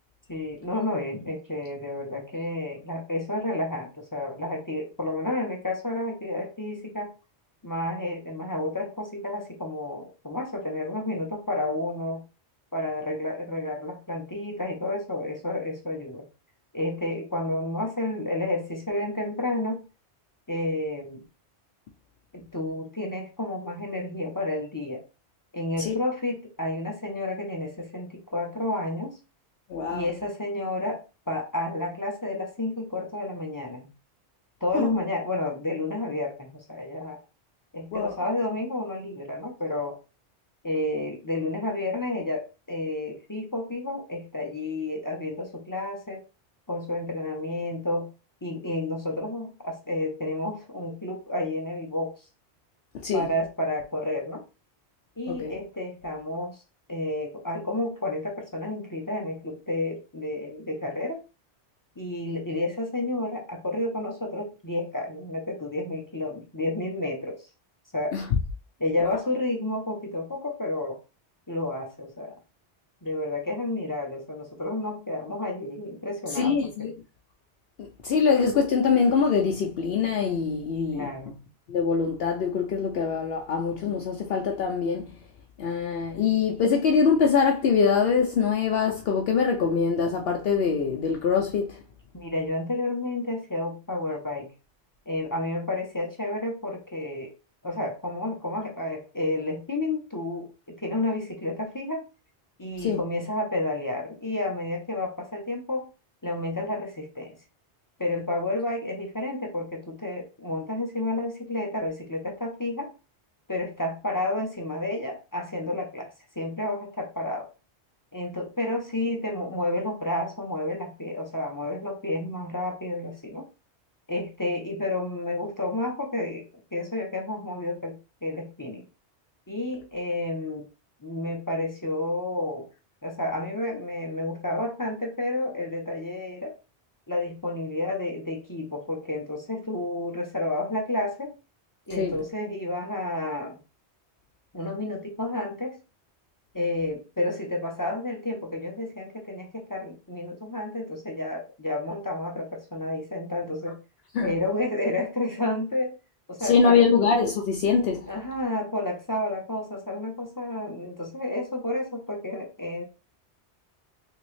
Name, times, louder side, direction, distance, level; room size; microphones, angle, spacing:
voice 1, 0.3-7.1 7.6-12.2 12.7-16.2 16.7-19.8 20.5-21.2 22.3-25.0 25.5-29.2 29.9-33.9 34.6-37.2 37.7-40.0 40.6-46.2 46.7-48.1 48.4-52.1 53.1-54.4 55.2-56.6 56.9-61.2 62.0-67.4 67.9-68.2 68.8-71.0 71.5-72.3 73.0-76.9 80.9-81.4 92.1-94.5 95.1-97.3 97.6-102.0 102.6-105.9 106.2-107.4 108.0-112.9 113.5-117.5 118.1-123.4 124.1-126.4 126.7-128.8 129.5-130.7 131.0-132.7 133.0-136.5 137.1-141.3 141.9-143.6 144.5-145.8 146.5-153.8 154.2-156.0 156.3-156.9 158.1-162.8, left 2 dB, 25° left, 0.6 m, -30 dB
voice 2, 29.7-30.1 34.7-34.9 37.9-38.3 53.0-53.3 55.3-55.6 68.1-68.3 69.0-69.2 76.3-76.9 77.8-81.3 81.7-85.2 85.6-91.8 102.8-103.0 141.9-142.2 154.1-154.4 156.4-158.1, left 5 dB, 65° left, 0.8 m, -24 dB
3.3 x 3.0 x 3.1 m
omnidirectional pair, 1.1 m